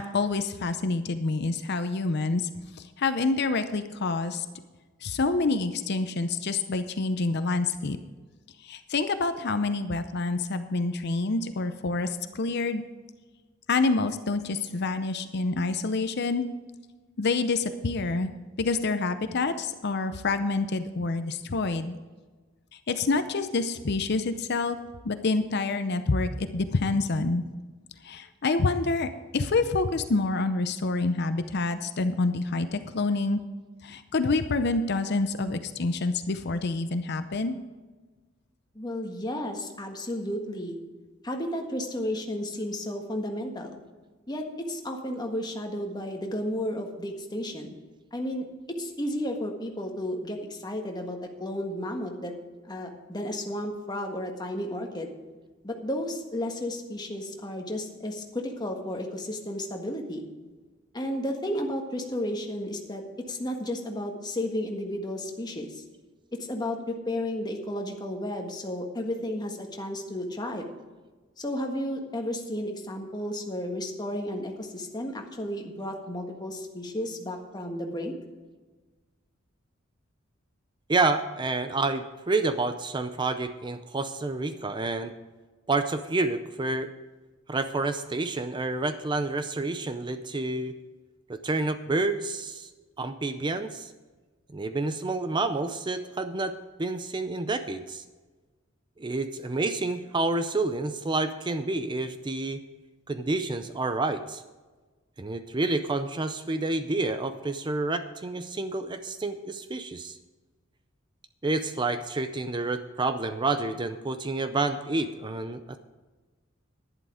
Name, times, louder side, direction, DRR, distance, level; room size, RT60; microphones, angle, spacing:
voice 1, 0.0-2.5 2.8-4.5 5.0-8.0 8.6-12.8 13.7-16.5 17.2-18.3 18.6-22.0 22.9-24.8 25.0-27.4 28.0-33.4 33.8-37.6, left 3 dB, 55° left, 10 dB, 0.7 m, -27 dB
voice 2, 38.7-40.8 41.2-43.8 44.3-47.8 48.1-52.3 52.6-55.1 55.6-60.3 60.9-65.8 66.4-70.7 71.4-78.1, left 1 dB, 20° left, 2 dB, 1.6 m, -33 dB
voice 3, 80.9-85.1 85.7-86.9 87.5-90.8 91.3-92.7 93.0-93.9 94.5-98.0 99.0-102.6 103.1-104.4 105.2-110.2 111.4-115.8, right 3 dB, 25° right, 10 dB, 0.5 m, -29 dB
11.0 x 11.0 x 5.0 m, 1.3 s
head